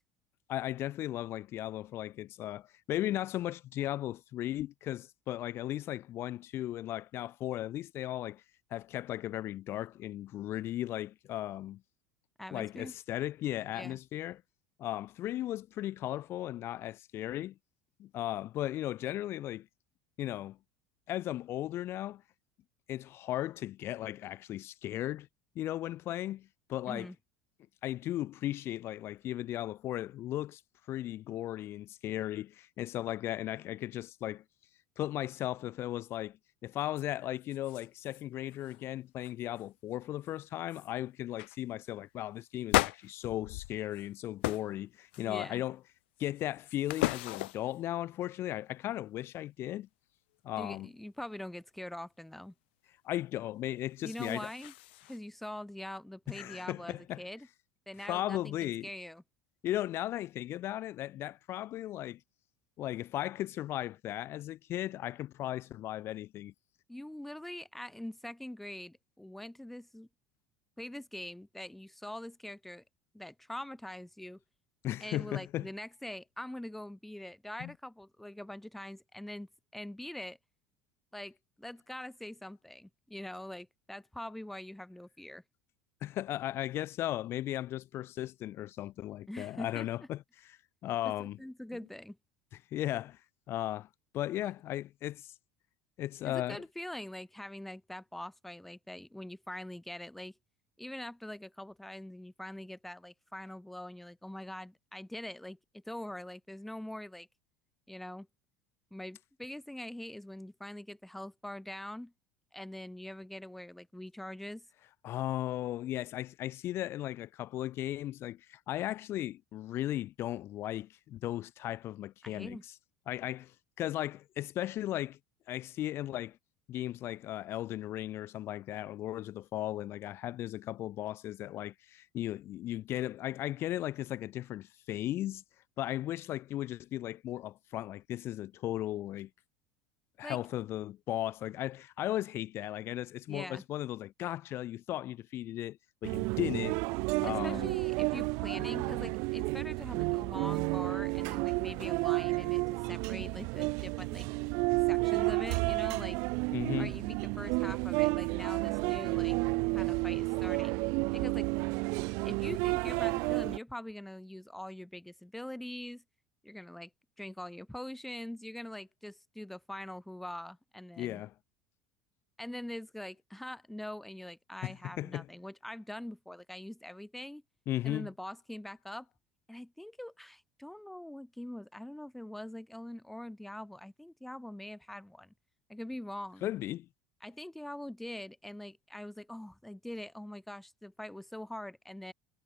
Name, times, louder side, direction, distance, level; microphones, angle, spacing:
voice 1, 0.5-8.4 8.7-11.8 12.5-14.4 14.8-17.5 18.0-19.7 20.2-20.6 21.1-22.2 22.9-25.3 25.5-27.1 27.8-30.6 30.9-34.4 35.0-36.4 36.6-45.8 46.2-49.9 50.4-50.9 53.0-54.5 56.3-57.2 58.0-58.9 59.6-62.2 62.8-66.5 74.8-75.7 77.6-77.7 86.0-91.4 92.7-93.2 93.5-93.9 94.1-95.3 96.0-96.6 115.0-122.7 123.1-125.2 125.5-126.4 126.7-135.4 135.8-139.3 140.2-146.8 147.2-147.7 156.5-156.9 171.0-171.3 174.6-175.3 177.7-178.1 186.4-186.9, left 14 dB, 45° left, 1.3 m, -36 dB
voice 2, 12.4-12.9 13.7-14.0 26.9-27.1 45.2-45.6 50.6-52.5 54.0-54.7 55.1-57.5 57.9-59.2 66.9-70.1 70.8-72.8 73.1-74.4 75.0-80.4 81.1-85.4 89.3-89.9 91.0-92.2 94.4-94.5 96.2-100.3 100.8-107.3 107.9-108.3 108.9-112.1 112.5-114.6 122.2-122.6 140.2-140.4 143.3-143.6 147.2-154.3 154.9-156.2 156.8-159.4 159.7-160.8 161.1-161.5 162.0-166.0 166.4-166.9 167.2-171.2 172.4-177.4 177.8-179.1 179.5-185.3 185.7-186.5 187.2-192.1, left 1 dB, 5° left, 1.7 m, -43 dB
sound 1, 37.0-37.1 37.4-38.2 38.5-38.8 39.2-39.7 40.3-40.4 40.7-40.9 41.4-41.6 42.7-44.1 44.4-44.7 45.1-45.6 46.2-47.8 53.8-55.2, left 21 dB, 90° left, 0.3 m, -35 dB
sound 2, 146.0-163.6, right 30 dB, 65° right, 0.3 m, -31 dB
supercardioid pair, 125°, 6 cm